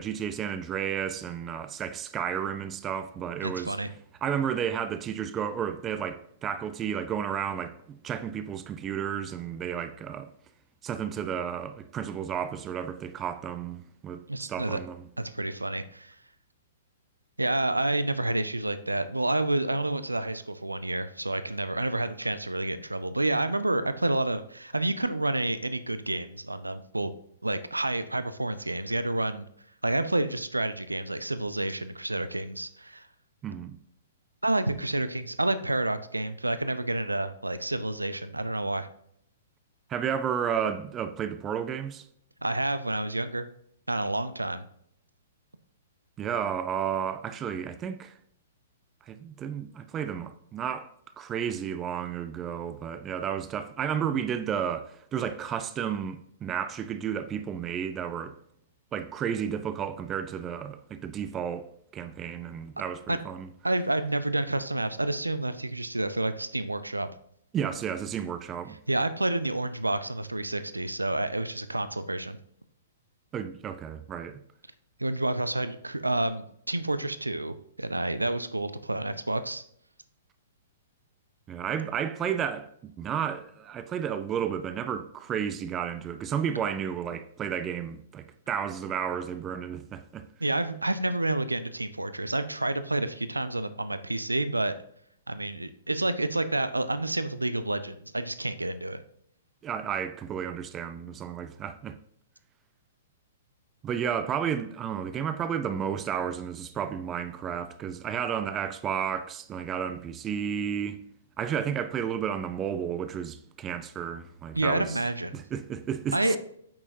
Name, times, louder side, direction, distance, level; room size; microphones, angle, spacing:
voice 1, 0.0-3.7 4.2-10.3 10.8-15.0 33.4-33.8 39.9-42.0 46.2-48.1 49.1-58.3 58.9-63.5 67.5-68.8 73.3-74.4 81.5-90.2 99.6-102.0 103.8-111.0 111.4-115.0 115.3-116.4, right 8 dB, 20° right, 0.5 m, -32 dB
voice 2, 3.4-3.9 14.3-14.8 15.2-16.2 17.4-27.1 27.4-29.5 29.8-33.1 34.4-38.9 42.4-43.5 43.9-44.7 63.1-63.2 63.6-67.1 68.9-72.4 75.0-79.6 90.4-94.7 95.3-99.0 114.5-115.4 116.1-116.4, right 2 dB, 80° right, 0.5 m, -29 dB
8.6 x 6.3 x 2.7 m
figure-of-eight pair, 115°, 0 cm